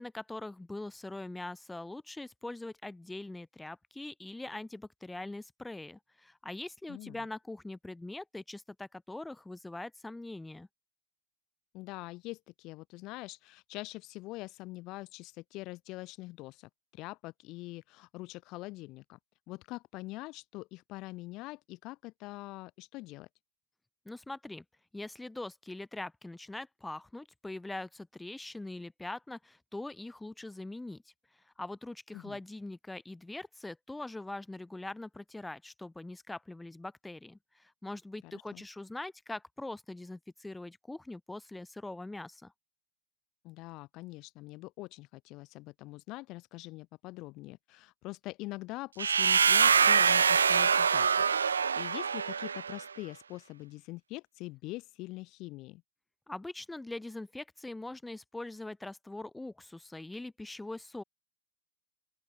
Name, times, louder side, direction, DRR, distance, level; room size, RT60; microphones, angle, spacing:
voice 1, 0.0-10.7 24.1-24.6 24.9-31.0 31.6-42.5 56.3-61.0, left 2 dB, 5° left, 5.9 m, -42 dB
voice 2, 6.9-7.3 11.7-19.2 19.5-23.3 32.1-32.4 38.2-38.6 43.4-55.8, left 20 dB, 40° left, 4.1 m, -44 dB
sound 1, 49.0-52.8, right 6 dB, 80° right, 0.7 m, -25 dB
open air
figure-of-eight pair, 100°, 0 cm